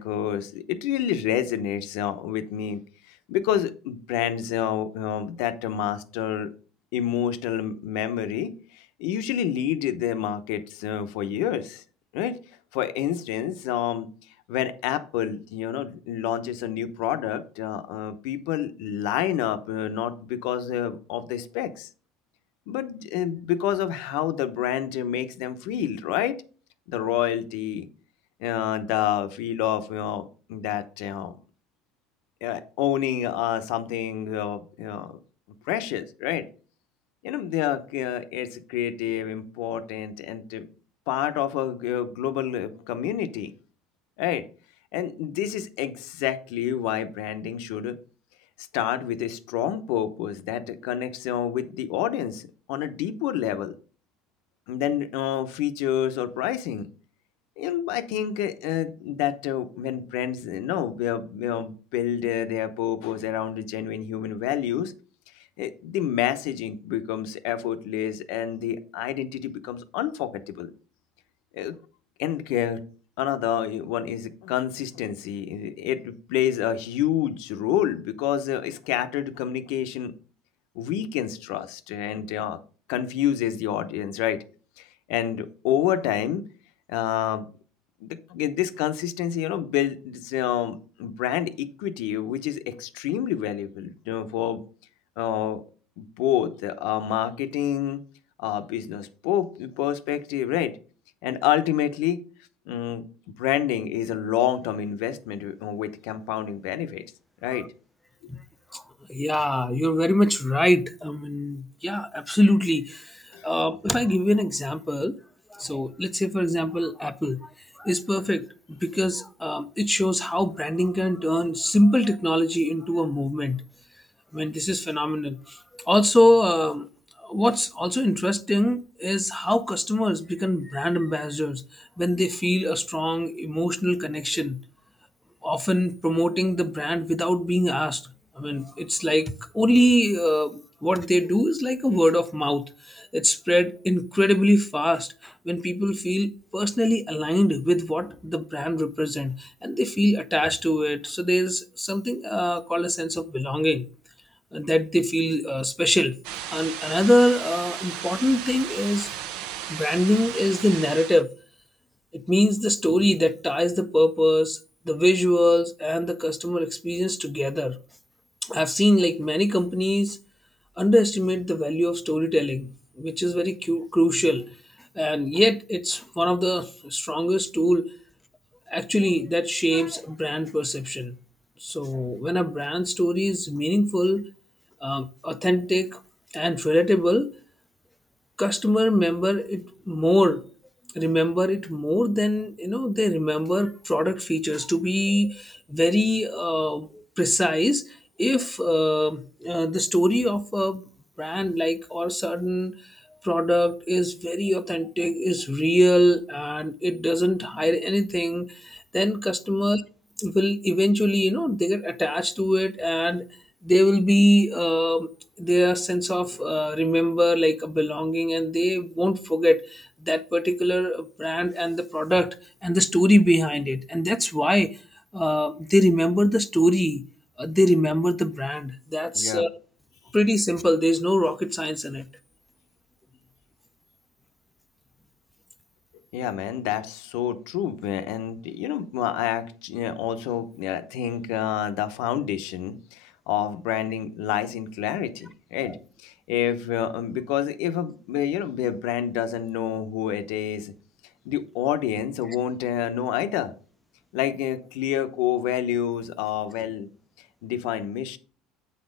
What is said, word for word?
course, it really resonates uh, with me because brands uh, uh, that master emotional memory usually lead their markets uh, for years, right? For instance, um, when Apple, you know, launches a new product, uh, uh, people line up uh, not because uh, of the specs, but uh, because of how the brand makes them feel, right? The royalty, uh, the feel of, you know, that, you know, uh, owning uh, something, uh, you know, precious, right? You know, they are, uh, it's creative, important, and uh, part of a uh, global uh, community, right? And this is exactly why branding should start with a strong purpose that connects uh, with the audience on a deeper level than uh, features or pricing. You know, I think uh, that uh, when brands uh, know we are, you know, build uh, their purpose around the genuine human values, uh, the messaging becomes effortless and the identity becomes unforgettable. Uh, and uh, another one is consistency. It plays a huge role because uh, scattered communication weakens trust and uh, confuses the audience, right? And over time, uh, the, this consistency, you know, builds um, brand equity, which is extremely valuable, you know, for uh, both uh, marketing, uh, business po- perspective, right? And ultimately, mm, branding is a long-term investment uh, with compounding benefits, right? Yeah, you're very much right. I mean, yeah, absolutely. Uh, if I give you an example, so let's say, for example, Apple is perfect because um, it shows how branding can turn simple technology into a movement. I mean, this is phenomenal. Also, um, what's also interesting is how customers become brand ambassadors when they feel a strong emotional connection, often promoting the brand without being asked. I mean, it's like only uh, what they do is like a word of mouth. It's spread incredibly fast when people feel personally aligned with what the brand represent and they feel attached to it. So there's something uh, called a sense of belonging uh, that they feel uh, special. And another uh, important thing is branding is the narrative. It means the story that ties the purpose, the visuals, and the customer experience together. I've seen like many companies underestimate the value of storytelling, which is very cu- crucial, and yet it's one of the strongest tool actually that shapes brand perception. So when a brand story is meaningful, um, authentic, and relatable, customer remember it more remember it more than you know they remember product features. To be very uh, precise, if uh, uh, the story of a brand like or certain product is very authentic, is real, and it doesn't hide anything, then customer will eventually you know they get attached to it, and they will be um their sense of uh, remember like a belonging, and they won't forget that particular brand and the product and the story behind it. And that's why uh, they remember the story, uh, they remember the brand. That's uh, Yeah. pretty simple. There's no rocket science in it. Yeah, man, that's so true. uh, And you know, I actually also uh, think uh, the foundation of branding lies in clarity, right? If uh, um, because if a you know a brand doesn't know who it is, the audience won't uh, know either. Like uh, clear core values, a well defined mission,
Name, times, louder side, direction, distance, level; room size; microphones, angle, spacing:
voice 1, 0.0-2.8 3.3-6.5 6.9-11.8 12.1-12.4 12.7-14.1 14.5-21.9 22.7-26.4 26.9-27.9 28.4-31.4 32.4-35.2 35.7-36.5 37.2-40.7 41.1-43.5 44.2-44.4 44.9-47.9 48.7-53.7 54.7-56.9 57.6-64.9 65.6-70.7 71.5-71.7 72.2-72.8 73.2-80.1 80.8-82.6 82.9-84.4 84.8-86.4 86.9-87.5 88.0-94.6 95.2-95.6 96.0-98.0 98.4-100.7 101.2-102.2 102.7-103.0 103.4-107.0 107.4-107.7 113.3-113.4 229.1-229.4 236.1-250.7 251.2-253.5 254.1-256.9 257.4-258.2, left 11 dB, 75° left, 0.8 m, -28 dB
voice 2, 109.1-115.2 115.5-117.4 117.8-123.6 124.3-125.6 125.9-126.9 127.2-134.6 135.4-138.0 138.4-153.9 154.5-156.1 156.5-159.1 159.7-161.3 162.1-164.6 164.9-167.8 168.4-170.2 170.8-172.7 173.0-174.5 175.0-177.9 178.7-181.2 181.6-184.2 184.8-186.0 186.3-187.3 188.4-190.4 190.9-197.8 198.2-200.8 201.2-202.8 203.2-209.8 210.2-213.3 213.6-215.1 215.4-222.3 222.6-224.7 225.1-227.0 227.4-229.5 230.1-232.1 245.6-245.7, left 1 dB, 5° left, 0.5 m, -23 dB
sound 1, 156.2-161.2, right 10 dB, 65° right, 0.8 m, -35 dB
8.4 x 4.2 x 5.1 m
cardioid pair, 160°, 0 cm